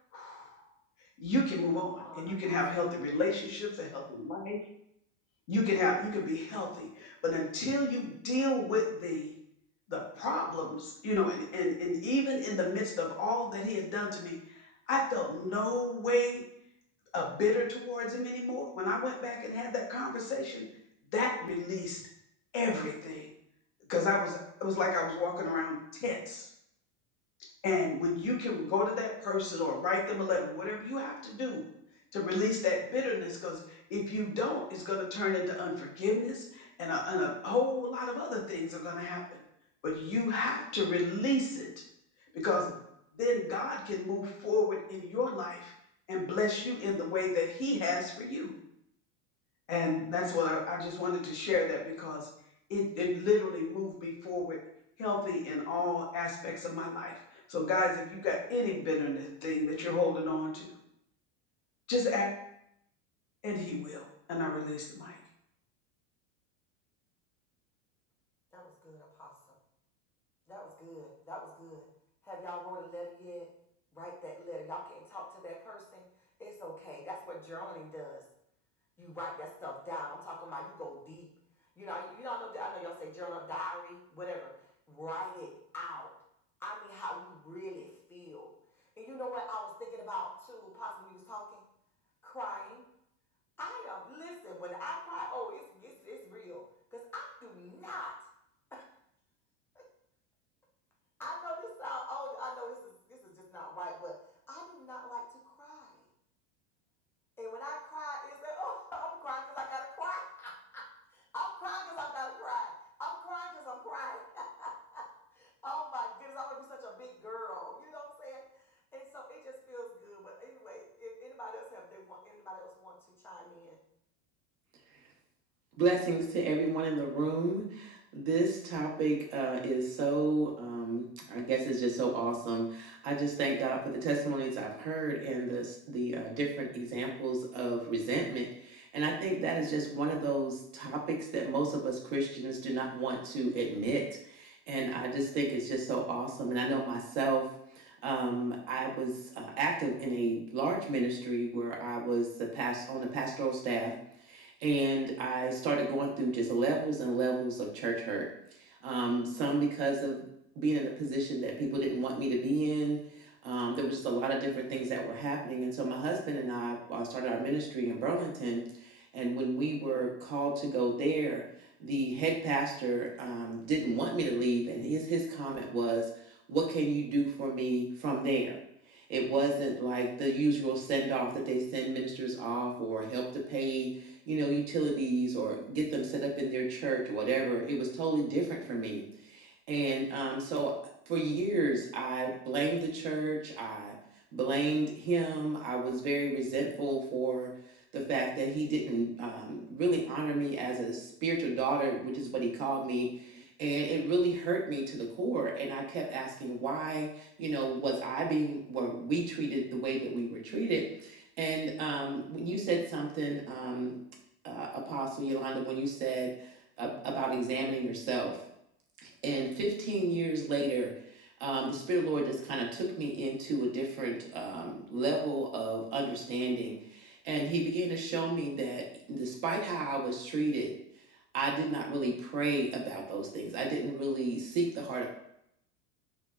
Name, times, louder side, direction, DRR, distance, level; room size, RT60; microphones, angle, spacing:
voice 1, 0.1-0.6 1.2-4.6 5.5-9.3 9.9-16.4 17.1-20.6 21.1-22.0 22.5-23.3 23.9-26.5 27.6-31.6 32.1-39.2 39.8-41.7 42.3-42.8 43.1-45.7 46.1-48.5 49.7-52.3 52.7-54.6 55.0-60.8 61.9-62.3 63.4-64.0 64.3-65.2, left 3 dB, 75° left, -2 dB, 1.0 m, -32 dB
voice 2, 1.8-2.8 68.5-69.6 70.5-71.9 72.2-73.5 73.9-76.0 76.4-78.2 79.0-81.3 81.8-84.5 84.9-86.1 86.6-88.5 88.8-91.6 92.2-92.8 93.6-96.6 96.9-98.1 98.7-98.8 99.8-99.9 101.2-104.1 104.5-106.0 107.4-110.8 111.1-112.7 113.0-115.0 115.3-118.4 118.9-123.0 123.2-123.8, left 1 dB, 5° left, -3 dB, 0.4 m, -42 dB
voice 3, 125.8-147.5 147.7-153.9 154.2-158.3 158.6-160.2 160.6-178.5 178.9-190.8 191.1-194.0 194.3-197.5 197.9-214.0 214.4-218.4 219.0-230.7 231.3-235.1, right 2 dB, 70° right, -1 dB, 0.8 m, -32 dB
3.3 x 2.0 x 2.2 m, 0.74 s
supercardioid pair, 130°, 34 cm